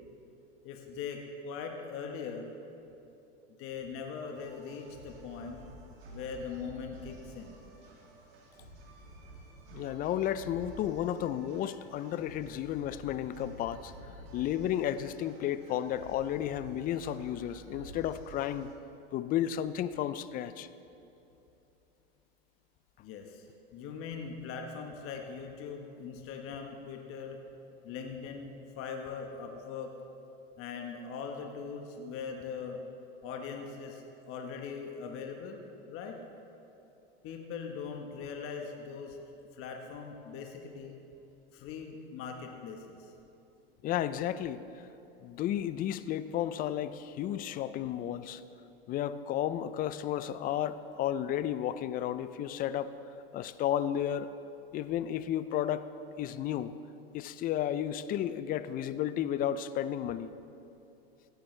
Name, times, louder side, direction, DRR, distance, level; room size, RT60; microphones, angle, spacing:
voice 1, 0.6-2.5 3.6-5.6 6.1-7.5 23.0-27.4 27.8-29.9 30.6-32.8 33.2-35.6 35.9-36.2 37.2-39.2 39.5-41.0 41.5-43.1, left 6 dB, 45° left, 3 dB, 1.2 m, -41 dB
little cloud, 4.3-18.7, right 1 dB, 65° right, 2.8 m, -51 dB
voice 2, 9.7-13.9 14.3-18.7 19.1-20.7 43.8-44.6 45.2-48.4 48.9-52.9 53.3-54.3 54.7-55.9 56.2-56.7 57.1-60.3, left 11 dB, 30° left, 14 dB, 0.4 m, -33 dB
16.0 x 10.0 x 3.2 m, 2.9 s
hypercardioid pair, 115°, 31 cm